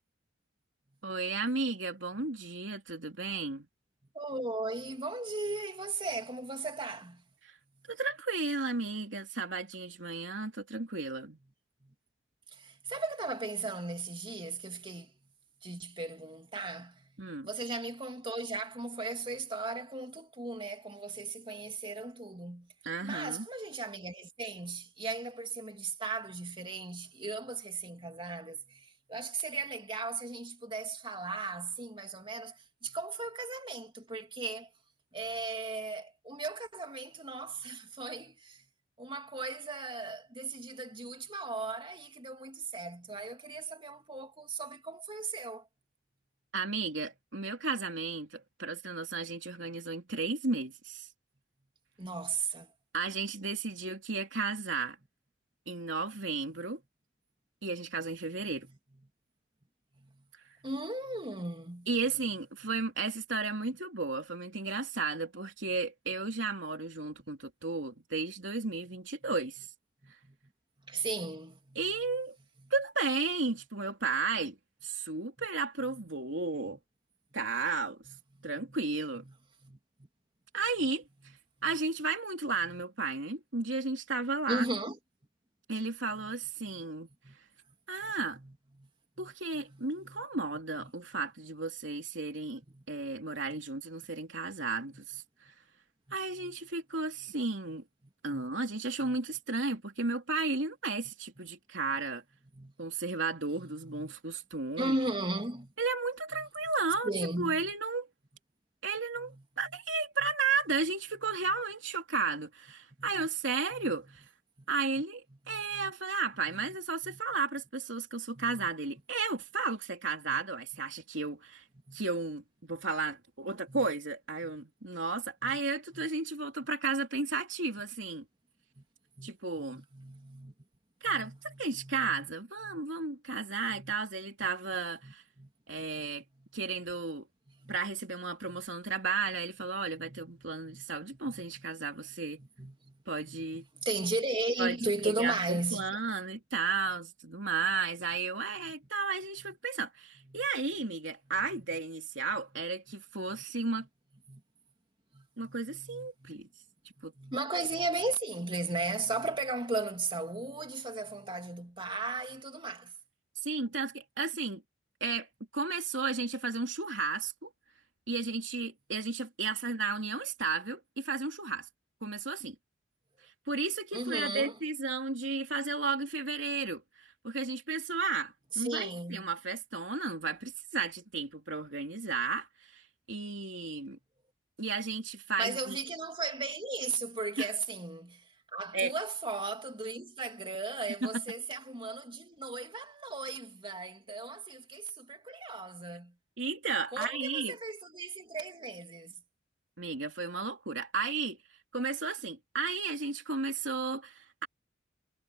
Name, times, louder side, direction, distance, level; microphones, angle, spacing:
voice 1, 1.0-3.7 7.4-7.5 7.9-11.4 17.2-17.5 22.8-23.4 46.5-51.1 52.9-55.0 55.7-56.8 57.6-58.7 61.9-69.7 71.7-72.3 72.7-74.6 74.8-76.8 77.3-78.0 78.4-79.2 80.5-81.0 81.6-84.7 85.7-87.1 87.9-88.4 89.2-92.6 92.9-95.5 96.1-97.8 98.2-102.2 102.8-105.0 105.8-107.1 107.4-108.1 108.8-114.2 114.7-121.6 121.9-128.2 129.2-129.8 131.0-135.2 135.7-136.2 136.5-137.3 137.7-142.4 143.1-143.6 144.6-144.8 145.0-153.8 155.4-156.5 157.0-157.1 163.4-164.6 165.0-167.5 168.1-171.7 172.0-172.5 173.2-182.8 183.1-184.0 184.6-185.8 187.4-187.5 188.7-188.9 191.0-191.1 196.4-197.5 199.8-201.4 201.7-204.5, right 4 dB, 90° right, 3.1 m, -34 dB
voice 2, 4.1-7.2 7.8-7.9 11.8-11.9 12.5-15.1 15.6-22.7 23.0-34.7 35.1-38.6 39.0-45.7 52.0-52.7 56.5-56.6 58.6-58.8 59.9-60.3 60.6-61.9 69.2-69.3 70.0-70.4 70.8-71.9 72.6-72.7 75.8-76.0 78.1-78.8 79.1-79.4 79.6-79.8 81.7-81.8 82.6-82.8 84.5-85.0 86.2-86.3 86.6-86.7 87.2-87.4 88.0-88.9 89.2-90.2 90.8-90.9 92.7-92.8 96.1-96.5 98.3-98.5 99.0-99.2 101.9-102.0 102.5-102.7 103.6-104.1 104.8-105.7 106.3-106.5 107.0-107.6 109.2-109.4 113.0-113.3 113.7-114.0 115.4-115.9 116.5-116.8 117.0-117.2 118.4-118.7 120.3-120.4 121.9-122.0 123.7-123.9 124.4-124.5 125.4-125.6 125.9-126.1 128.8-128.9 129.2-129.3 129.6-130.5 131.1-132.3 132.6-132.8 133.7-133.9 135.0-135.5 136.4-136.5 137.5-137.8 138.5-138.6 140.0-140.9 141.3-141.7 142.0-146.0 148.6-148.7 149.4-149.5 150.3-150.5 151.5-151.7 153.3-153.4 154.3-154.4 155.1-156.4 157.0-162.9 173.9-174.6 178.5-179.3 185.4-196.1 196.9-199.1, right 3 dB, 25° right, 2.5 m, -37 dB
head